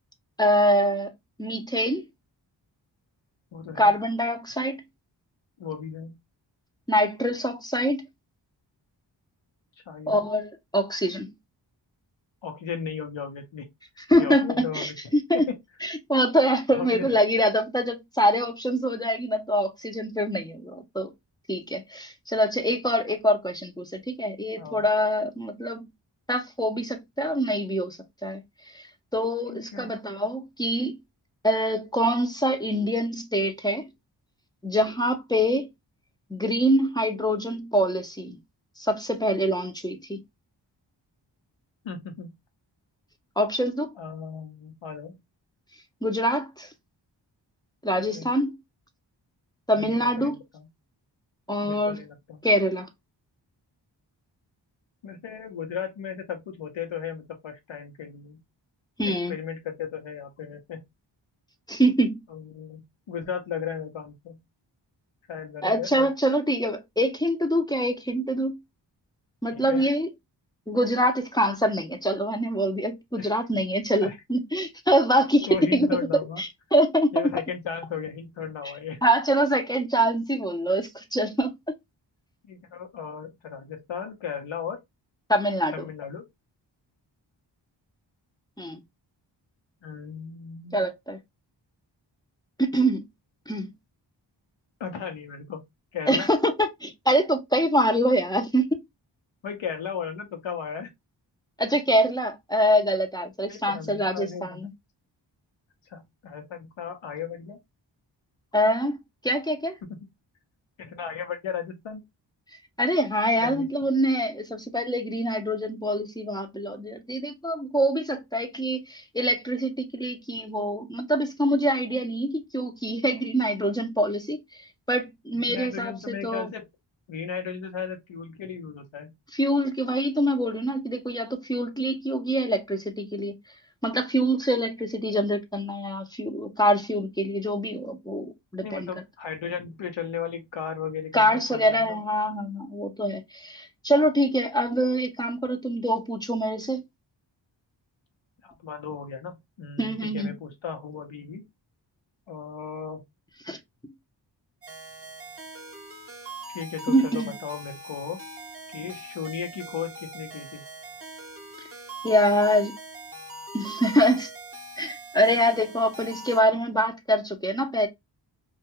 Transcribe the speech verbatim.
Methane, carbon dioxide, वो भी है, नाइट्रस ऑक्साइड और ऑक्सीजन। ऑक्सीजन नहीं होगी ऑब्वियसली। वो तो यार मेरे को लग ही रहा था, पता जब सारे ऑप्शंस हो जाएंगे ना तो ऑक्सीजन फिर नहीं होगा, तो ठीक है चलो। अच्छा एक और एक और क्वेश्चन पूछे, ठीक है? ये थोड़ा मतलब टफ हो भी सकता है और नहीं भी हो सकता है, तो इसका बताओ कि आ, कौन सा इंडियन स्टेट है जहां पे ग्रीन हाइड्रोजन पॉलिसी सबसे पहले लॉन्च हुई थी? ऑप्शन दो? गुजरात, राजस्थान, तमिलनाडु और केरला। वैसे गुजरात में से सब कुछ होते तो है, मतलब फर्स्ट टाइम के लिए एक्सपेरिमेंट करते तो है यहाँ पे वैसे। गुजरात लग रहा है मेरे को आंसर, शायद लग रहा है। अच्छा चलो ठीक है, एक हिंट दूं क्या? एक हिंट दूं, मतलब ये गुजरात इसका आंसर नहीं है, चलो मैंने बोल दिया गुजरात नहीं है, चलो बाकी के सेकंड चांस हो गया, हिंट थोड़ा हुआ ये। हाँ चलो सेकंड चांस ही बोल लो इसको, चलो। राजस्थान, केरला और तमिलनाडु। तमिलनाडु हम्म क्या लगता है? पता नहीं मेरे को। केरला अरे तुक्का ही मार लो यार। भाई केरला बोला ना, तुक्का मारा है। अच्छा केरला गलत आंसर, इसका आंसर राजस्थान। अच्छा राजस्थान का आगे बढ़ गया। क्या क्या क्या कितना आगे बढ़ गया राजस्थान? अरे हाँ यार, मतलब उनने सबसे पहले ग्रीन हाइड्रोजन पॉलिसी वहां पे लॉन्च की। देखो हो भी सकता है कि इलेक्ट्रिसिटी के लिए की हो, मतलब इसका मुझे आइडिया नहीं है कि क्यों की है ग्रीन हाइड्रोजन पॉलिसी, बट मेरे हिसाब से तो ग्रीन हाइड्रोजन तो शायद फ्यूल के लिए यूज होता है। फ्यूल के, वही तो मैं बोल रही हूँ ना कि देखो या तो फ्यूल के लिए की होगी या इलेक्ट्रिसिटी के लिए, मतलब फ्यूल से इलेक्ट्रिसिटी जनरेट करना या फ्यूल कार फ्यूल के लिए, जो भी हो वो डिपेंड करता है। हाइड्रोजन पे चलने वाली कार वगैरह, कार्स वगैरह है। हाँ हाँ हाँ वो तो है। चलो ठीक है, अब एक काम करो तुम दो पूछो मेरे से। दो हो गया ना, ठीक है मैं पूछता हूँ अभी। ठीक है तो चलो बताओ मेरे को कि शून्य की खोज किसने की थी? यार अरे यार देखो अपन इसके बारे में बात कर चुके हैं ना पहले,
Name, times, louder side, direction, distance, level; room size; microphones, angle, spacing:
voice 1, 0.4-1.1 1.4-2.0 3.8-4.8 6.9-8.1 10.1-11.3 14.1-14.5 14.7-15.4 15.8-21.1 21.5-25.8 26.3-28.4 28.7-28.8 29.1-31.0 31.4-33.9 34.6-35.7 36.3-38.4 38.8-40.2 43.4-43.9 46.0-46.7 47.8-48.5 49.7-50.4 51.5-52.0 52.4-52.9 59.0-59.4 61.7-62.2 65.6-68.6 69.4-70.1 70.7-75.9 76.4-77.2 79.0-81.5 85.3-85.9 88.6-88.8 90.7-91.2 92.6-93.0 93.5-93.7 96.1-98.8 101.6-104.7 108.5-109.0 109.2-109.8 112.8-124.6 124.9-126.5 129.3-133.3 133.8-138.9 141.1-146.8 149.8-150.3 153.5-153.6 156.9-157.3 162.0-162.8 163.5-164.3 164.8-167.9, equal, 10° left, 0.5 m, -25 dB
voice 2, 3.5-3.9 5.6-6.2 9.9-10.2 12.4-13.7 14.2-15.6 16.7-17.1 24.6-24.9 29.5-29.9 41.8-42.3 44.0-45.2 48.1-48.3 49.7-50.7 51.6-52.4 55.0-58.4 59.0-60.8 62.3-64.4 65.3-66.1 69.5-69.9 73.2-73.4 74.0-74.1 75.5-76.4 77.1-79.0 82.5-84.8 85.7-86.2 89.8-90.8 94.8-95.6 95.9-96.3 99.4-100.9 103.5-104.7 105.9-107.6 109.8-110.1 110.8-112.0 113.4-113.7 125.5-126.7 127.1-129.1 138.6-142.0 148.4-151.4 152.3-153.0 156.5-158.2 158.7-160.6, left 7 dB, 85° left, 0.8 m, -35 dB
sound 1, 154.6-166.4, right 2 dB, 30° right, 0.8 m, -42 dB
2.3 x 2.2 x 2.8 m
cardioid pair, 65°, 45 cm